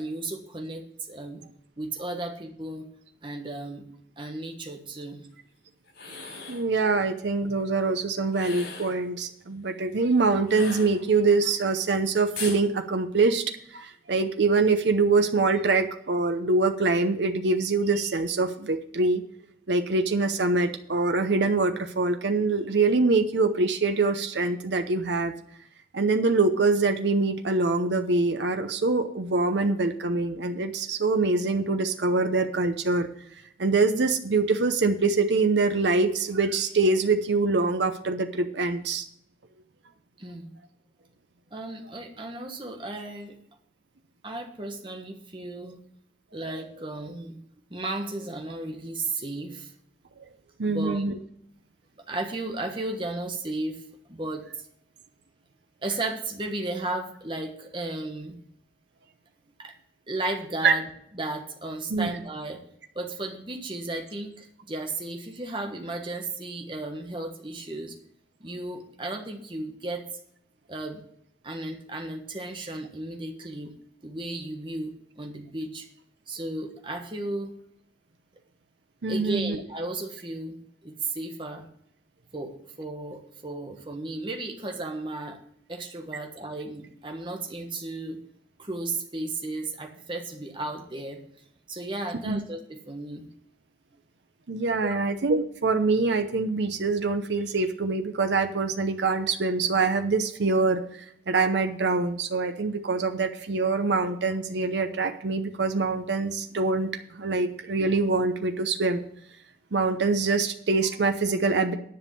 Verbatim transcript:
you also connect um, with other people and um, and nature too. Yeah, I think those are also some valid points. But I think mountains make you this uh, sense of feeling accomplished. Like, even if you do a small trek or do a climb, it gives you this sense of victory. Like, reaching a summit or a hidden waterfall can really make you appreciate your strength that you have. And then the locals that we meet along the way are so warm and welcoming, and it's so amazing to discover their culture. And there's this beautiful simplicity in their lives which stays with you long after the trip ends. Mm. Um, I- and also I I personally feel like um, mountains are not really safe, but Mm-hmm. I feel I feel they are not safe, but except maybe they have like um lifeguard that on standby. But for the beaches, I think they are safe. If you have emergency um, health issues, you I don't think you get um, an an attention immediately the way you will on the beach. So I feel again, Mm-hmm. I also feel it's safer for for for for me. Maybe because I'm an extrovert, I'm I'm not into closed spaces. I prefer to be out there. So yeah, that's just it for me. Yeah, I think for me, I think beaches don't feel safe to me because I personally can't swim. So I have this fear that I might drown. So I think because of that fear, mountains really attract me because mountains don't like really want me to swim. Mountains just taste my physical ability.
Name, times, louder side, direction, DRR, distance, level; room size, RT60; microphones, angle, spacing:
voice 1, 0.0-1.4 1.8-2.9 3.2-3.9 4.2-5.2 40.2-40.5 41.5-43.4 44.2-45.8 46.3-47.4 47.7-49.7 50.6-51.0 52.1-54.7 55.8-58.4 59.6-59.7 60.1-60.9 61.1-62.6 62.9-68.0 68.4-70.0 70.7-71.0 71.4-73.7 74.0-75.9 76.3-77.5 79.1-80.6 80.8-81.7 82.3-85.4 85.7-88.2 88.6-91.2 91.7-93.3 94.8-94.9, right 2 dB, 30° right, 3 dB, 1.3 m, -34 dB
sound 1, 5.9-6.7 8.3-9.0 10.5-11.4 12.3-12.6, left 4 dB, 90° left, 4.9 m, -38 dB
voice 2, 6.5-13.4 13.7-19.2 19.7-25.3 25.9-33.1 33.6-39.0 50.2-50.3 50.6-51.2 60.6-60.7 61.9-62.1 79.0-79.6 92.3-92.4 94.5-109.0 109.7-111.7, right 3 dB, 90° right, 7 dB, 0.8 m, -24 dB
10.5 x 5.3 x 8.4 m, 0.69 s
head